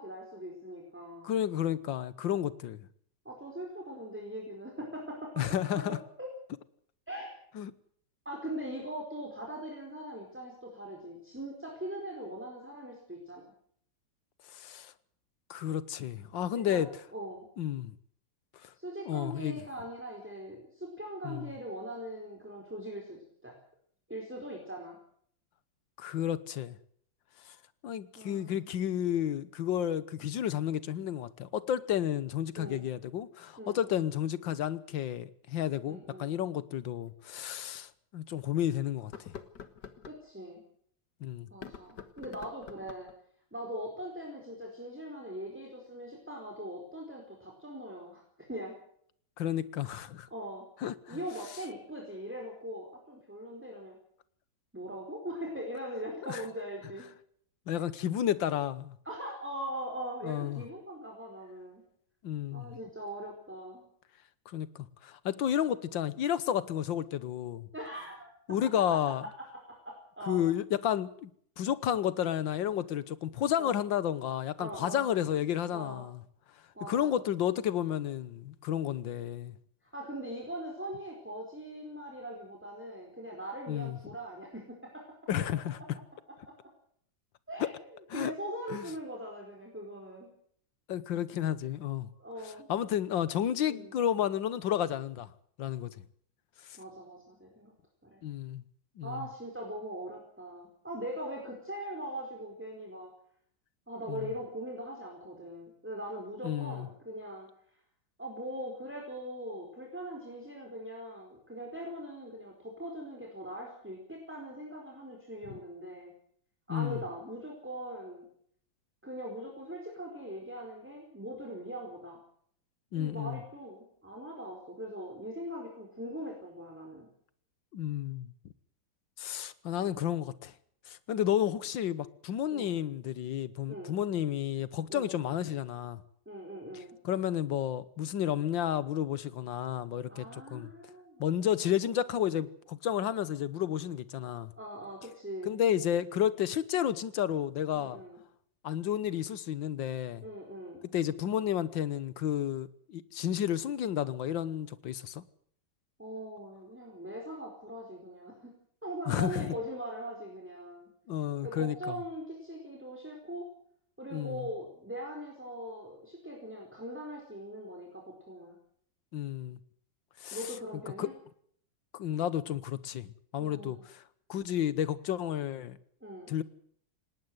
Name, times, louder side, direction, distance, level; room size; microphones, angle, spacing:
voice 1, 0.0-1.3 3.2-5.5 5.9-6.3 7.1-7.3 8.2-13.5 16.5-16.8 17.1-17.5 18.7-23.5 24.1-25.0 28.2-28.6 32.5-32.9 33.6-33.9 35.9-36.3 40.0-40.6 41.5-43.1 43.5-48.2 48.5-48.7 50.3-50.6 51.1-54.0 54.7-57.1 59.0-61.8 62.5-63.8 67.7-68.3 69.1-70.4 73.6-73.8 74.6-75.1 75.7-76.0 76.7-77.2 79.9-85.1 86.5-86.6 87.5-90.3 92.1-92.7 93.6-93.9 96.7-97.7 98.0-98.2 99.0-103.1 103.9-107.5 108.2-116.1 116.7-118.3 119.0-122.2 122.9-127.1 132.5-132.7 133.7-133.9 134.9-135.1 136.3-137.0 140.1-141.2 144.6-145.5 147.7-148.2 150.2-150.8 156.0-158.5 158.8-160.9 161.4-163.5 164.0-168.6 170.3-171.1 173.4-173.8 176.0-176.3, equal, 5° right, 4.4 m, -41 dB
voice 2, 1.2-2.9 5.4-6.0 7.6-7.7 14.5-14.9 15.5-16.9 17.6-18.0 18.6-18.7 19.1-19.6 21.2-21.5 26.0-26.8 27.5-27.6 27.8-39.3 41.2-41.5 49.4-50.3 50.8-51.2 56.2-56.4 57.7-59.0 60.2-60.6 62.2-62.8 64.5-64.7 65.0-67.7 68.5-69.2 70.3-71.3 71.6-76.2 76.9-79.5 83.7-84.0 85.3-86.0 87.6-87.7 88.1-88.3 88.7-88.8 90.9-92.1 92.7-95.3 95.6-95.9 98.2-98.6 99.0-99.2 104.1-104.3 106.4-106.9 116.7-117.0 122.9-123.4 127.7-128.3 129.2-130.5 130.9-136.0 137.0-140.7 141.2-144.5 145.5-148.0 148.6-150.2 150.9-155.2 159.1-159.5 161.1-162.0 164.1-164.4 169.1-169.6 170.2-170.4 171.0-171.1 171.9-174.0 174.3-175.8 176.3-176.4, left 10 dB, 85° left, 1.8 m, -31 dB
sound 1, 37.0-37.1 37.7-37.8 39.0-40.2 41.5-43.2, left 7 dB, 65° left, 2.0 m, -47 dB
18.5 x 18.5 x 8.0 m
omnidirectional pair, 2.0 m